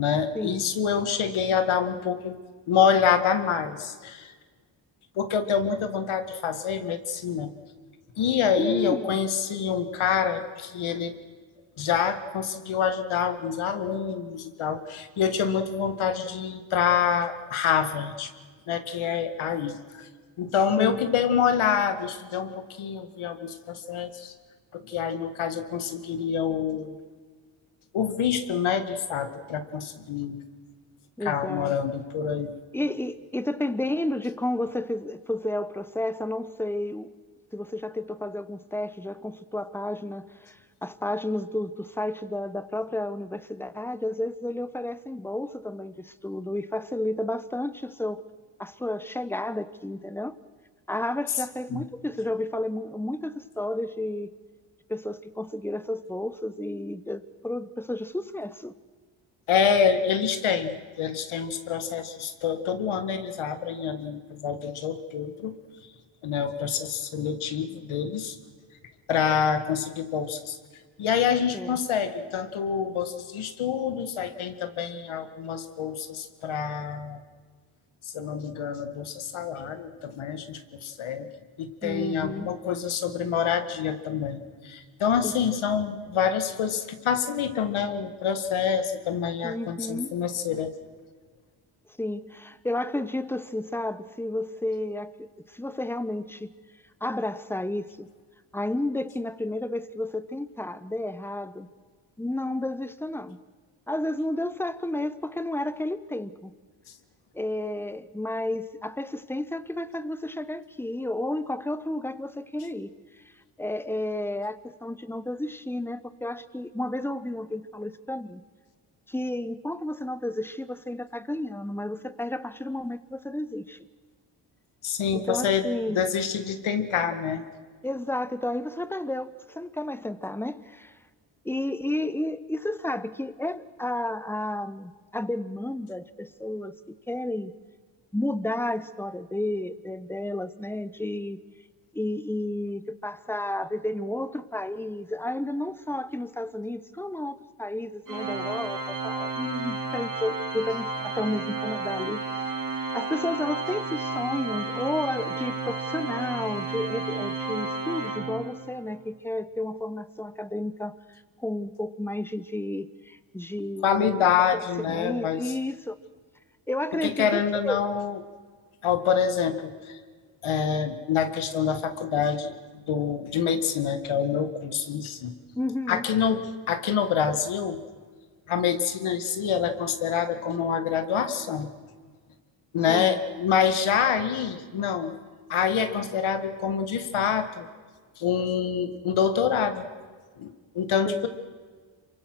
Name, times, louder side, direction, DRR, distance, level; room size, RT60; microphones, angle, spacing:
voice 1, 0.0-2.4 2.7-4.3 5.2-7.5 8.2-11.1 11.8-18.3 18.7-20.1 20.4-24.3 24.7-27.0 27.9-30.4 31.2-32.5 51.7-51.9 59.5-65.6 66.2-68.4 69.1-70.6 71.0-77.2 78.1-81.3 81.6-90.7 124.8-127.4 163.8-165.4 167.0-168.2 168.8-170.0 170.4-175.3 175.9-177.8 178.5-181.7 182.7-185.1 185.5-187.7 188.2-189.9 190.4-191.3, left 7 dB, 80° left, 10 dB, 2.0 m, -26 dB
voice 2, 8.6-9.2 20.8-21.0 31.2-31.8 32.7-37.1 37.5-48.2 48.6-50.4 50.9-54.3 54.9-58.7 71.5-71.8 81.8-82.5 85.2-85.3 89.4-90.1 92.0-96.5 97.0-98.1 98.5-101.7 102.2-103.4 103.9-106.5 107.3-112.9 113.6-118.4 119.1-123.8 125.1-126.0 127.8-131.0 131.4-137.5 138.1-141.4 141.9-164.2 164.5-166.0 166.7-167.9 175.6-176.1 182.9-183.1 191.0-191.3, left 1 dB, 5° left, 14 dB, 1.1 m, -32 dB
Organ, 148.1-158.8, right 3 dB, 40° right, 3.7 m, -32 dB
27.5 x 24.0 x 6.3 m, 1.5 s
cardioid pair, 75°, 48 cm